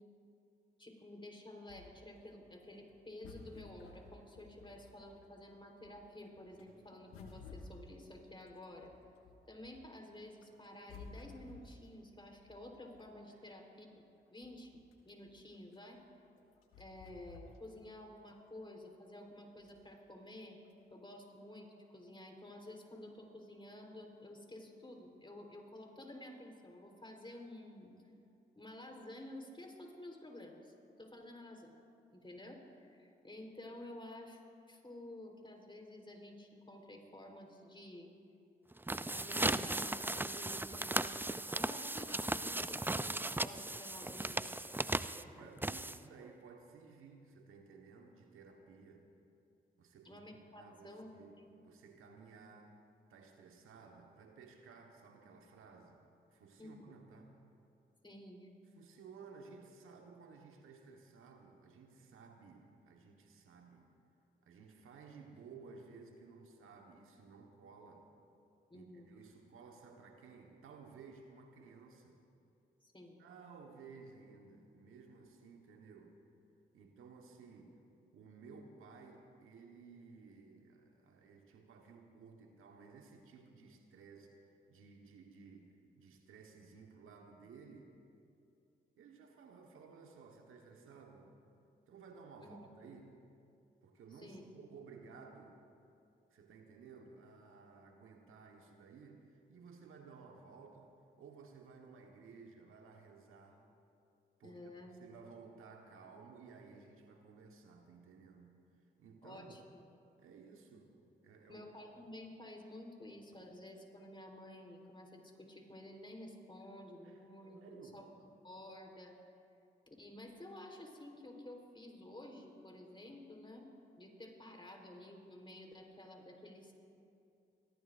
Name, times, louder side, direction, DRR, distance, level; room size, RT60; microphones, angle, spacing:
voice 1, 0.8-8.9 9.5-14.0 14.3-14.7 15.1-16.0 16.8-20.6 20.9-27.9 28.6-30.7 31.0-31.8 32.1-34.4 34.7-38.1 39.1-44.7 50.0-51.6 56.6-56.8 58.0-58.5 68.7-69.1 72.8-73.2 92.4-92.5 94.1-94.4 104.4-105.0 109.2-109.8 111.5-119.2 120.0-123.7 124.0-126.7, left 1 dB, 25° left, 2 dB, 4.1 m, -52 dB
sound 1, 1.7-5.4 5.8-9.9 10.3-13.3 13.8-13.9 14.2-18.0 18.3-18.4 19.6-20.0 20.7-20.8, left 3 dB, 90° left, 1.4 m, -55 dB
sound 2, 38.7-46.3, right 2 dB, 10° right, 0.5 m, -37 dB
voice 2, 45.3-49.0 49.8-52.8 53.1-56.0 56.3-57.4 58.8-63.9 64.4-68.1 68.7-72.2 73.2-76.2 76.7-77.8 78.1-87.9 89.0-91.3 91.9-93.2 93.8-95.6 96.3-100.9 101.2-103.7 104.4-104.6 105.0-108.6 109.0-109.6 110.2-111.0 111.2-111.6 117.0-118.1, right 5 dB, 75° right, 3 dB, 1.4 m, -56 dB
25.0 x 19.5 x 2.6 m, 2.6 s
supercardioid pair, 45°, 21 cm